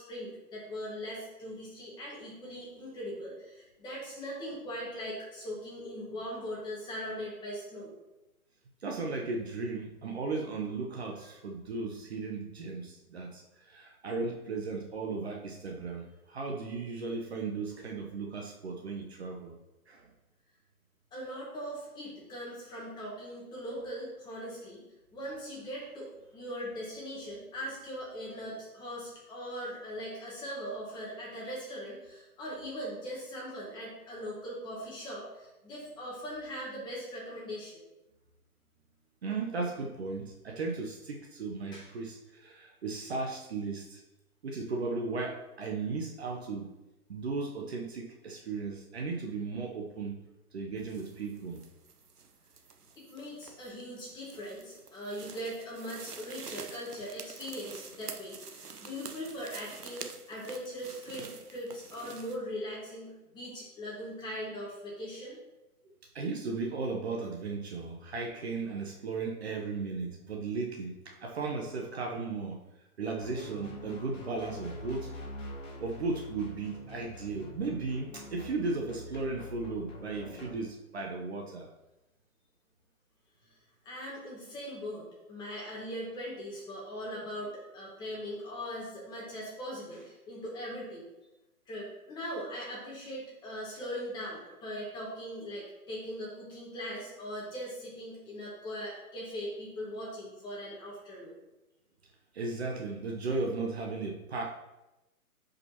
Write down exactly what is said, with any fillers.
sprint that were less touristy and equally incredible. That's nothing quite like soaking in warm water surrounded by snow. That sounds like a dream. I'm always on the lookout for those hidden gems that aren't present all over Instagram. How do you usually find those kind of local spots when you travel? A lot of it comes from talking to local honestly. Once you get to your destination, ask your Airbnb host or uh, like a server of a, at a restaurant or even just someone at a local coffee shop. They often have the best recommendation. Mm, that's a good point. I tend to stick to my pre- research list, which is probably why I miss out to those authentic experiences. I need to be more open to engaging with people. It makes a huge difference. Uh, you get a much richer culture experience that way. Do you prefer active, adventurous field trips or more relaxing beach lagoon kind of vacation? I used to be all about adventure, hiking and exploring every minute, but lately I found myself carving more relaxation. A good balance of both of both would be ideal. Maybe a few days of exploring followed by a few days by the water. I'm in the same boat. My earlier twenties were all about uh, cramming as much as possible into everything trip. Now I appreciate uh, slowing down, to- talking like taking a cooking class or just sitting in a co- cafe, people watching for an afternoon. Exactly, the joy of not having a pack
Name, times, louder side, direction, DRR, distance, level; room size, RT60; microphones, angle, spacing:
voice 1, 0.0-7.9 21.1-24.8 25.1-37.8 41.7-41.9 53.0-65.4 83.8-91.0 91.7-101.4, equal, 10° left, -5 dB, 1.7 m, -40 dB
voice 2, 8.8-19.5 19.9-20.1 39.2-44.0 44.4-46.7 47.1-50.2 50.5-51.6 66.1-72.6 73.0-75.1 75.8-81.7 102.3-104.5, right 3 dB, 45° right, 1 dB, 0.9 m, -36 dB
sound 1, 50.8-62.4, right 5 dB, 90° right, 0.9 m, -47 dB
sound 2, 73.2-80.6, left 1 dB, 55° left, 2.0 m, -45 dB
10.5 x 5.2 x 2.9 m, 0.98 s
figure-of-eight pair, 135°, 45 cm